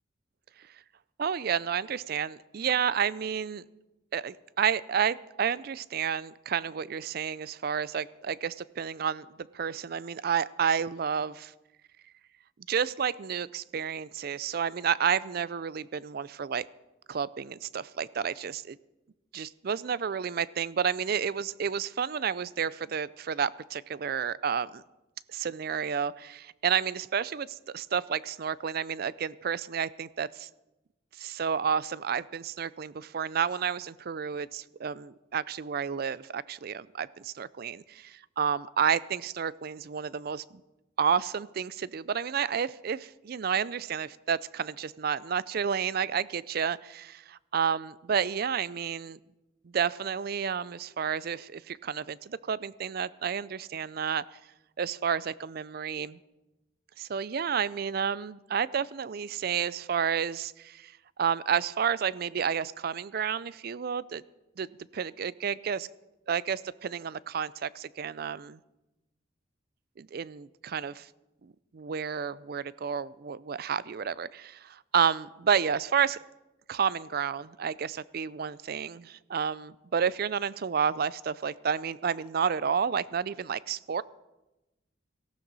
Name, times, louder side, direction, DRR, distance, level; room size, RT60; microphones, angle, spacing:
voice 1, 1.2-3.6 4.1-9.3 9.5-11.5 12.7-16.6 17.1-18.8 19.3-24.8 25.3-30.5 31.2-40.4 41.0-49.2 49.6-54.2 54.8-56.2 57.0-60.9 61.2-64.2 64.6-65.9 66.3-68.6 70.0-71.1 71.4-76.2 76.7-84.0, right 7 dB, 50° right, 19 dB, 0.4 m, -30 dB
18.0 x 15.5 x 4.0 m, 0.99 s
head